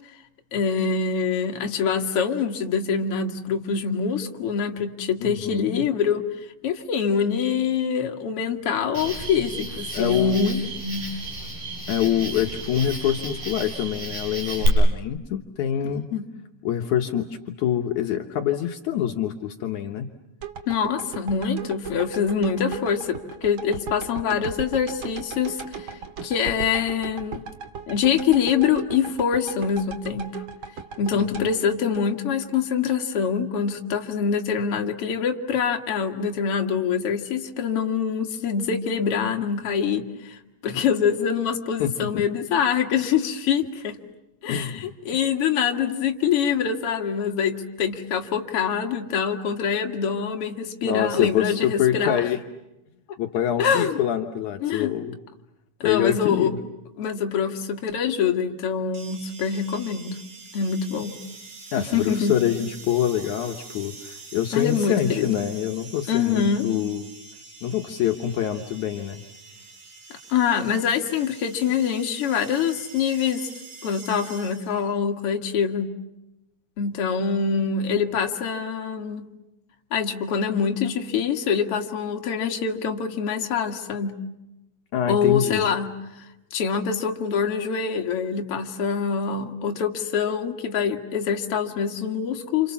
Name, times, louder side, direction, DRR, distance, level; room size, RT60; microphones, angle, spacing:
voice 1, 0.5-11.1 16.1-16.3 20.7-25.9 26.2-27.4 27.9-30.3 31.0-40.4 40.6-44.0 44.4-52.2 53.6-54.0 54.6-54.9 55.8-56.5 57.0-60.2 60.5-61.1 61.8-62.4 64.5-65.4 66.1-66.7 70.3-73.5 73.8-75.9 76.8-79.3 79.9-84.2 85.1-85.9 86.2-92.7, left 6 dB, 50° left, 3 dB, 2.5 m, -25 dB
voice 2, 5.2-5.7 9.9-10.6 11.9-16.0 16.6-17.3 17.6-20.1 31.1-31.5 41.8-42.2 44.5-44.9 50.8-52.4 53.2-55.2 55.8-56.6 61.7-67.0 67.6-69.2 84.9-85.7, left 10 dB, 70° left, 4 dB, 2.5 m, -25 dB
Cricket, 8.9-14.7, right 2 dB, 90° right, 8.4 m, -33 dB
sound 1, 20.4-32.6 33.0-33.1, right 6 dB, 45° right, 2.5 m, -37 dB
sound 2, 58.9-74.9, right 4 dB, 70° right, 4.7 m, -45 dB
29.0 x 28.5 x 7.2 m, 0.92 s
omnidirectional pair, 3.7 m